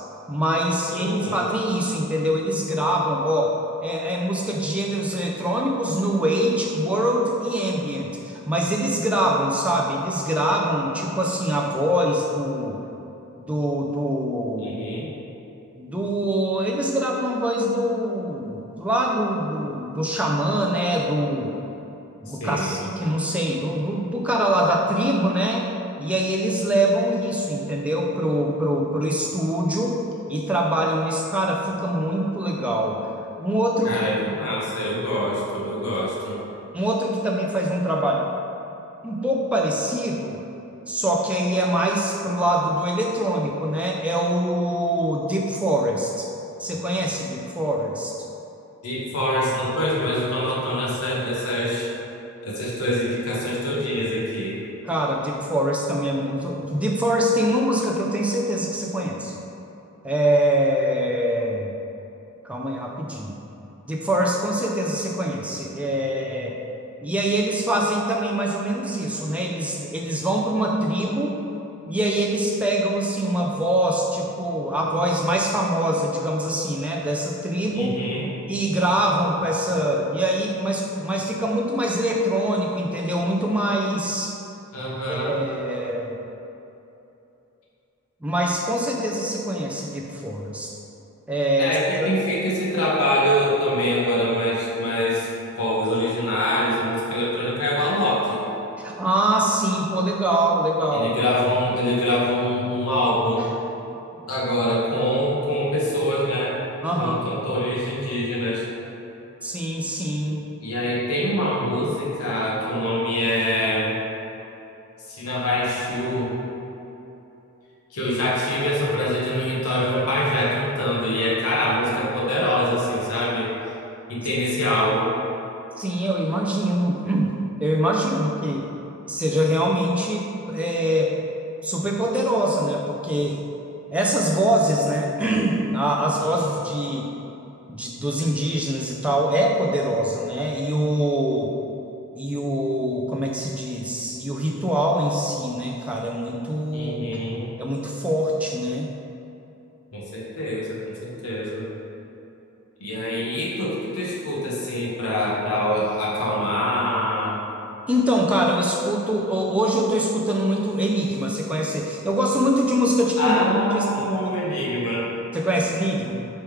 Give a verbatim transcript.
Mas eles fazem isso, entendeu? Eles gravam, ó, é, é música de gêneros eletrônicos, New Age, World e Ambient. Mas eles gravam, sabe? Eles gravam, tipo assim, a voz do... Do... Do... do eles gravam a voz do... Lá do... Do xamã, né? Do... Do cacique, não sei. Do, do, do cara lá da tribo, né? E aí eles levam isso, entendeu? Pro, pro, pro estúdio e trabalham isso. Cara, fica muito legal. Um outro... É, nossa, eu gosto, eu gosto. Um outro que também faz um trabalho um pouco parecido, só que aí é mais pro lado do eletrônico, né? É o Deep Forest. Você conhece Deep Forest? Deep Forest não conheço, mas eu tô anotando essas, essas tuas indicações todinhas aqui. Cara, Deep Forest também é muito... Deep Forest tem uma música que eu tenho certeza que você conhece. É... Calma aí, rapidinho. Deep Forest com certeza você conhece. É... E aí eles fazem também mais ou menos isso, né? Eles, eles vão para uma tribo e aí eles pegam assim uma voz, tipo a voz mais famosa, digamos assim, né? Dessa tribo, uhum. E gravam com essa... E aí, mas, mas fica muito mais eletrônico, entendeu? Muito mais... Uhum. É... Mas com certeza você conhece Deep Forest. É, é tem feito esse trabalho também agora mais, mais povos originários, música eletrônica é o Alok. Ah, sim, pô, legal, legal. Ele gravou, ele gravou um, um álbum agora com, com pessoas, né? Uhum. Com cantores indígenas. Sim, sim. E aí tem uma música que o nome é Sinavaixiu, que eu já tive essa prazer no Vitória do Pajé cantando, e é, cara, a música é poderosa, assim, sabe? E tem esse álbum. Sim, eu imagino, eu imagino que seja realmente é, super poderosa, né? Porque essas vozes, né? As vozes de, de, dos indígenas e tal, é poderosa, né? E o, e o, como é que se diz? E o ritual em si, né, cara, é muito... Uhum. É muito forte, né? Com certeza, com certeza. E aí, tudo que tu escuta, assim, pra, pra acalmar? Então, cara, eu escuto... Hoje eu tô escutando muito Enigma, você conhece? Eu gosto muito de música de... Ah, não, Enigma. Você conhece Enigma?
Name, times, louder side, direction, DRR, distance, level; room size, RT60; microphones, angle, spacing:
voice 1, 0.3-3.6 3.8-8.1 8.5-12.8 13.4-14.8 15.8-21.5 22.2-25.7 26.0-30.0 30.3-33.1 33.4-34.0 36.7-38.3 39.0-40.4 40.9-46.2 46.6-48.1 54.8-59.3 60.0-61.7 62.4-63.4 63.9-66.6 67.0-71.4 71.9-77.9 78.5-84.3 85.1-86.2 88.2-90.7 91.3-92.1 98.8-101.1 106.8-107.3 109.4-110.4 125.8-127.3 127.6-128.7 129.1-131.1 131.6-133.4 133.9-137.1 137.7-141.5 142.1-147.0 147.6-148.9 157.9-163.9 165.3-166.1, equal, 5° right, -1 dB, 0.3 m, -24 dB
voice 2, 0.9-1.4 14.6-15.1 22.3-22.8 33.8-36.4 48.8-51.9 52.4-54.6 77.7-78.3 84.7-85.4 91.6-95.3 95.6-98.5 100.9-103.5 104.3-106.6 107.0-108.7 110.6-114.0 115.1-116.4 117.9-123.5 124.1-125.1 136.2-136.6 146.7-147.5 149.9-151.7 152.8-157.4 163.2-165.1, left 1 dB, 90° left, -5 dB, 0.8 m, -24 dB
3.3 x 3.0 x 4.7 m, 2.9 s
head